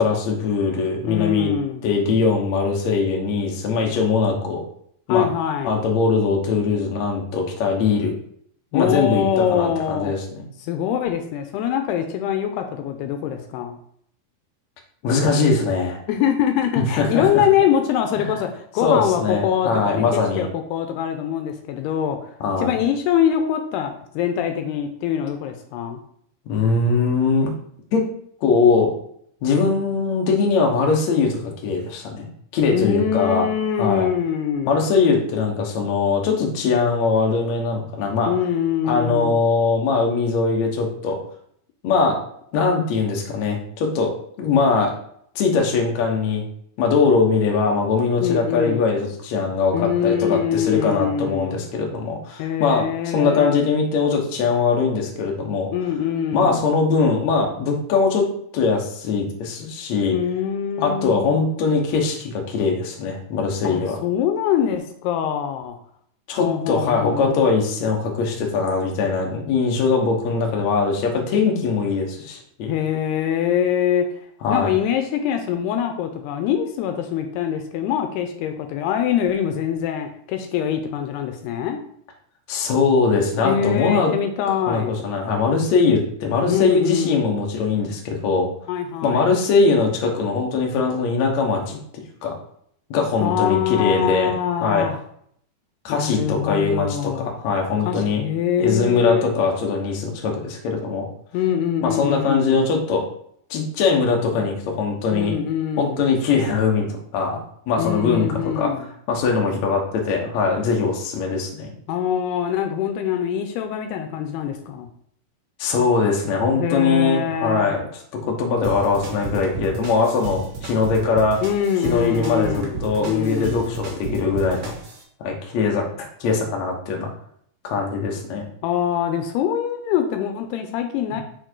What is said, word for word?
ストラスブール、南でリヨン、マルセイユ、ニース、まあ一応モナコ、まあ、はいはい、あとボルドー、トゥールーズ、ナント、北リール、まあ全部行ったかなって感じですね。すごいですね。その中で一番良かったところってどこですか？難しいですね。いろんなね、もちろんそれこそご飯はこことか、ね、景色はこことかあると思うんですけれど、一番印象に残った全体的にっていうのはどこですか？うーん、結構自分的にはマルセイユとか綺麗でしたね。綺麗というか、はい、マルセイユってなんかそのちょっと治安は悪めなのかな。まああのまあ海沿いでちょっとまあなんて言うんですかね。ちょっとまあ着いた瞬間にまあ道路を見ればまあゴミの散らかり具合で治安が分かったりとかってするかなと思うんですけれども、まあそんな感じで見てもちょっと治安は悪いんですけれども、まあその分まあ物価もちょっと安いですし。あとは本当に景色が綺麗ですね、マルセイユは。そうなんですか。ちょっと、はい、他とは一線を画してたなみたいな印象が僕の中ではあるし、やっぱり天気もいいですし。へえ。なんかイメージ的にはそのモナコとかニースは私も行ったんですけど、まあ景色が良かったけど、ああいうのよりも全然景色がいいって感じなんですね。そうですね。あとモナコじゃない、はい、マルセイユってマルセイユ自身ももちろんいいんですけど、はいはい、まあ、マルセイユの近くの本当にフランスの田舎町っていうかが本当に綺麗で、はい、カシとかいう町とか、はい、本当にエズ村とかはちょっとニースの近くですけれども、まあそんな感じのちょっとちっちゃい村とかに行くと本当に、うんうん、本当に綺麗な海とか、まあその文化とか、まあそういうのも広がってて、はい、ぜひおすすめですね。ああ、なんか本当にあの印象画みたいな感じなんですか？そうですね、本当に、はい、ちょっと言葉では表せないぐらい綺麗で、もう朝の日の出から日の入りまでずっと海で読書ができるぐらいの、はい、綺麗さ、綺麗さかなっていうような感じですね。ああ、でもそういうのってもう本当に最近ない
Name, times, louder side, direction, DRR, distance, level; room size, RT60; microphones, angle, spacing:
voice 1, 0.0-1.5 1.8-4.6 5.1-5.3 5.6-8.2 8.7-10.2 15.0-16.0 16.8-17.4 18.2-18.3 18.8-20.5 22.4-22.7 26.4-27.5 27.9-28.0 28.4-28.9 29.4-32.3 32.5-33.4 33.8-34.1 34.6-38.3 38.8-41.2 41.8-42.2 42.5-44.9 45.3-46.4 46.8-55.7 56.3-58.2 58.5-60.2 60.8-64.0 66.3-72.7 74.4-74.7 82.5-84.1 84.7-88.5 89.0-91.8 92.2-92.3 92.9-94.3 94.6-94.9 95.8-98.2 98.6-101.1 101.8-103.0 103.5-105.3 105.8-107.4 107.7-108.7 109.1-111.7 115.6-117.9 118.2-121.4 121.8-124.7 125.2-127.1 127.6-128.4, left 4 dB, 65° left, 0 dB, 1.8 m, -21 dB
voice 2, 1.0-1.8 5.1-5.8 8.7-10.1 10.6-13.8 16.1-22.2 22.6-26.0 32.7-34.8 38.2-39.3 48.2-48.8 49.7-51.6 52.4-53.6 55.7-56.6 60.1-61.4 63.6-65.8 66.4-67.4 72.6-74.1 74.5-81.8 83.4-85.0 86.5-87.3 88.7-89.3 93.2-95.0 95.9-97.3 97.8-99.3 101.3-102.6 105.1-106.0 107.8-108.9 111.9-114.9 116.5-117.8 121.4-123.7 128.6-131.2, left 9 dB, 80° left, 6 dB, 2.6 m, -23 dB
sound 1, 118.6-125.0, right 3 dB, 55° right, 1.5 m, -32 dB
6.1 x 4.6 x 4.6 m, 0.66 s
omnidirectional pair, 4.9 m